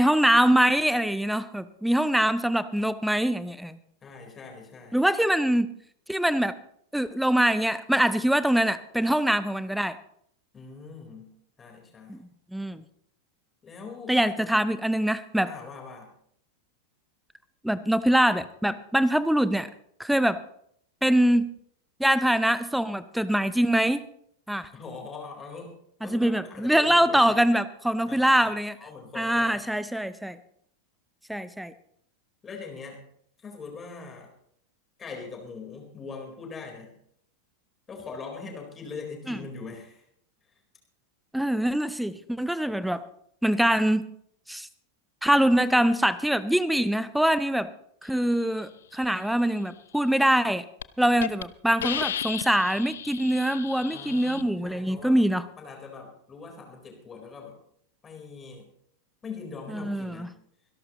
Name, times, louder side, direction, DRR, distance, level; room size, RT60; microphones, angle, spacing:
voice 1, 0.0-3.8 4.9-5.7 6.1-6.5 6.9-10.0 12.1-12.2 12.5-12.8 14.1-15.5 17.6-19.7 20.0-20.4 21.0-21.5 22.0-24.0 24.5-24.7 26.0-28.7 29.2-30.4 31.3-31.7 39.3-39.4 41.3-43.0 43.4-44.1 44.5-44.7 45.2-47.7 48.0-50.6 51.0-55.5 59.7-60.3, right 1 dB, ahead, 16 dB, 0.7 m, -24 dB
voice 2, 4.0-5.0 10.5-12.2 13.6-14.5 15.5-16.1 24.7-25.7 26.0-27.4 28.0-29.7 32.4-33.0 33.4-34.3 35.0-37.0 37.9-40.1 53.9-55.2 55.6-57.6 58.0-58.7 59.2-60.4, left 4 dB, 20° left, 2 dB, 4.1 m, -42 dB
Hiss, 50.2-50.4 50.8-50.9 51.2-51.4 51.8-54.4, left 10 dB, 65° left, 0.5 m, -34 dB
25.5 x 11.5 x 3.0 m, 0.69 s
figure-of-eight pair, 90°, 0 cm